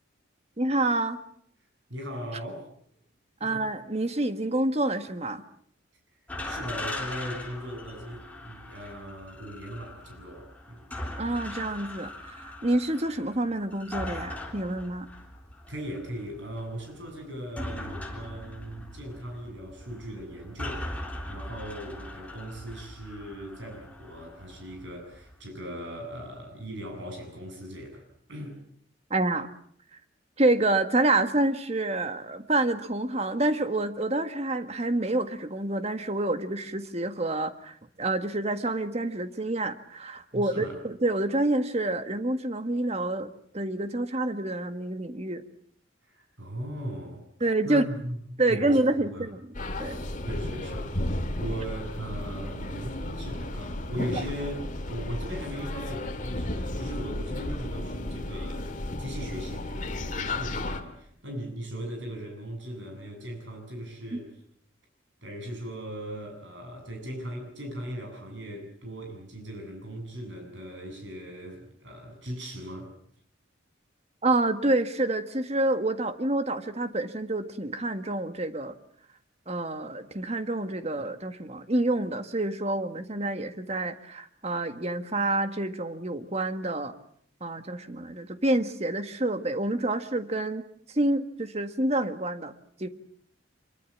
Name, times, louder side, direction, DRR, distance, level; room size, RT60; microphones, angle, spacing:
voice 1, 0.6-1.2 3.4-5.4 11.2-15.1 29.1-29.5 30.4-45.4 47.4-47.8 48.4-50.0 64.1-64.2 74.2-78.7 79.5-86.9 87.4-90.6 90.9-92.5 92.8-92.9, right 2 dB, 30° right, 9 dB, 1.7 m, -28 dB
voice 2, 1.9-2.7 3.4-3.6 6.5-10.8 15.7-28.6 40.3-40.8 46.1-47.2 47.6-48.2 48.5-48.9 49.1-49.3 50.2-51.1 51.4-54.6 54.9-64.3 65.2-72.9, equal, 65° right, 3 dB, 7.8 m, -38 dB
sound 1, 6.3-25.3, left 1 dB, 5° left, 3.6 m, -40 dB
sound 2, 49.5-60.8, left 1 dB, 40° left, 1.9 m, -34 dB
25.0 x 23.5 x 7.5 m, 0.65 s
head